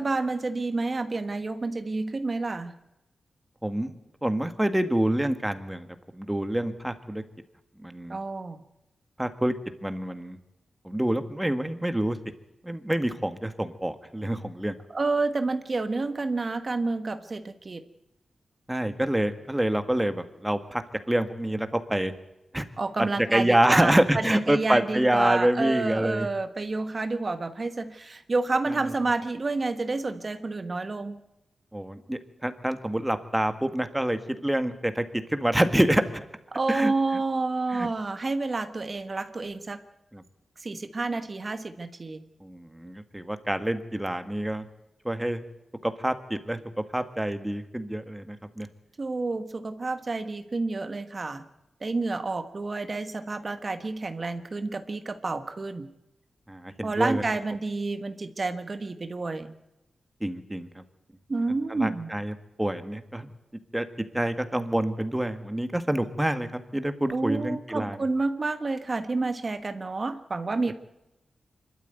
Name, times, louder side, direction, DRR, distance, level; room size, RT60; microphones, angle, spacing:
voice 1, 0.0-2.7 8.1-8.6 14.9-17.8 22.8-31.2 36.5-39.8 40.6-42.2 49.0-51.4 51.8-55.9 56.8-59.5 61.3-62.1 67.1-70.7, right 3 dB, 40° right, 9 dB, 1.3 m, -29 dB
voice 2, 3.6-3.9 4.2-5.9 6.1-7.2 7.8-8.2 9.2-9.5 9.8-10.4 10.8-12.2 12.6-14.7 18.7-20.8 21.1-22.1 22.5-22.6 23.0-26.3 28.7-28.8 31.7-35.0 35.3-36.0 36.7-37.2 37.7-37.9 40.1-40.2 42.4-44.6 45.0-45.4 45.8-46.6 46.9-48.7 56.5-57.2 60.2-60.7 61.7-63.3 63.7-63.8 64.1-68.0, right 1 dB, 10° right, 9 dB, 1.8 m, -27 dB
25.0 x 13.0 x 9.4 m, 0.94 s
wide cardioid pair, 85°, 0 cm